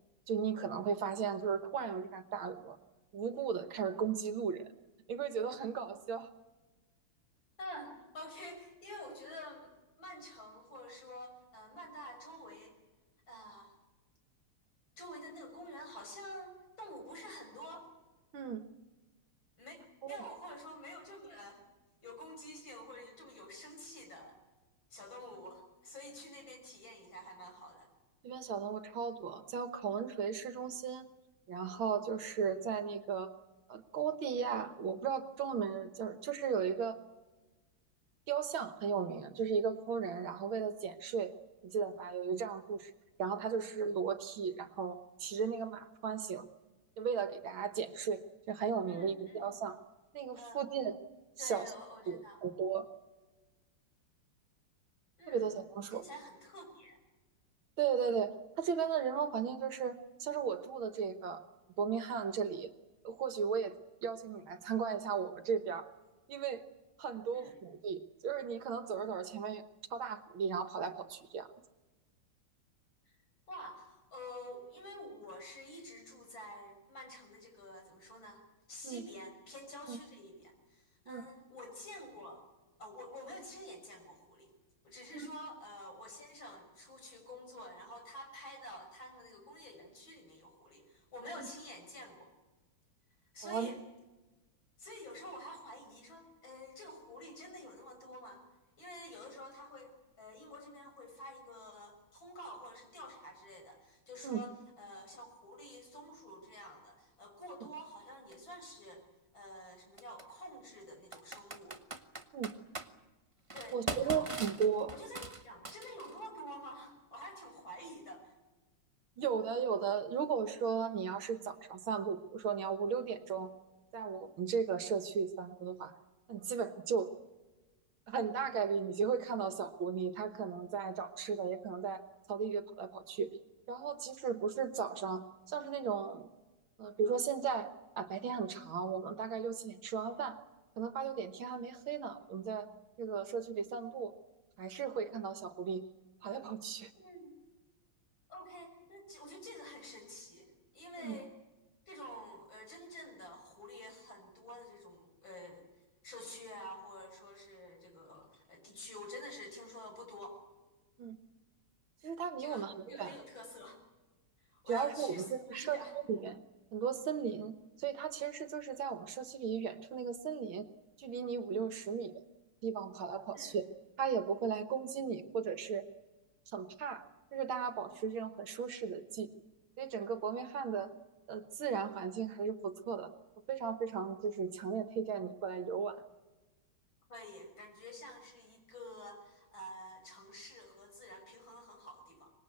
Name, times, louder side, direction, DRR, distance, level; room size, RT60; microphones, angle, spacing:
voice 1, 0.3-2.8 3.1-4.7 5.1-6.3 18.3-18.7 20.0-20.2 28.2-31.1 31.5-33.3 33.7-37.0 38.3-41.3 41.6-42.9 43.2-46.5 47.0-48.2 48.5-49.8 50.1-51.0 51.4-51.7 52.1-52.9 55.3-56.0 57.8-61.4 61.8-62.7 63.0-63.8 64.0-65.9 66.3-66.6 67.0-69.6 69.9-71.5 78.8-79.1 79.9-80.0 81.1-81.3 85.1-85.3 93.4-93.8 104.2-104.4 112.3-112.5 113.7-114.9 119.2-123.5 123.9-125.9 126.3-127.1 128.1-132.0 132.3-133.3 133.7-136.3 136.8-140.4 140.8-142.7 143.0-144.1 144.6-145.8 146.2-146.9 151.0-151.2 161.0-161.2 162.0-163.2 164.7-165.8 166.1-166.4 166.7-170.7 171.0-172.2 172.6-173.6 174.0-175.9 176.5-177.0 177.3-179.3 179.8-180.9 181.3-183.1 183.5-186.0, right 6 dB, 70° right, 11 dB, 2.0 m, -36 dB
voice 2, 7.6-12.8 13.3-13.8 15.0-17.9 19.6-19.8 20.1-21.6 22.0-24.4 24.9-27.9 48.8-49.4 50.3-50.6 51.4-52.4 55.2-55.5 55.9-57.0 67.3-67.6 73.1-73.2 73.5-78.4 78.7-82.4 82.8-84.5 84.8-92.3 93.3-93.8 94.8-98.4 98.8-109.0 109.3-111.8 113.5-114.3 114.9-118.3 147.0-147.3 148.3-151.3 151.9-155.7 156.0-160.4 162.4-163.8 164.5-165.9 173.3-173.6 187.1-192.3, equal, 60° left, 4 dB, 7.0 m, -49 dB
Computer keyboard, 108.3-108.4 110.0-110.2 111.1-112.9 113.5-116.2, right 3 dB, 25° right, 0.8 m, -41 dB
25.0 x 21.0 x 8.4 m, 1.2 s
omnidirectional pair, 2.4 m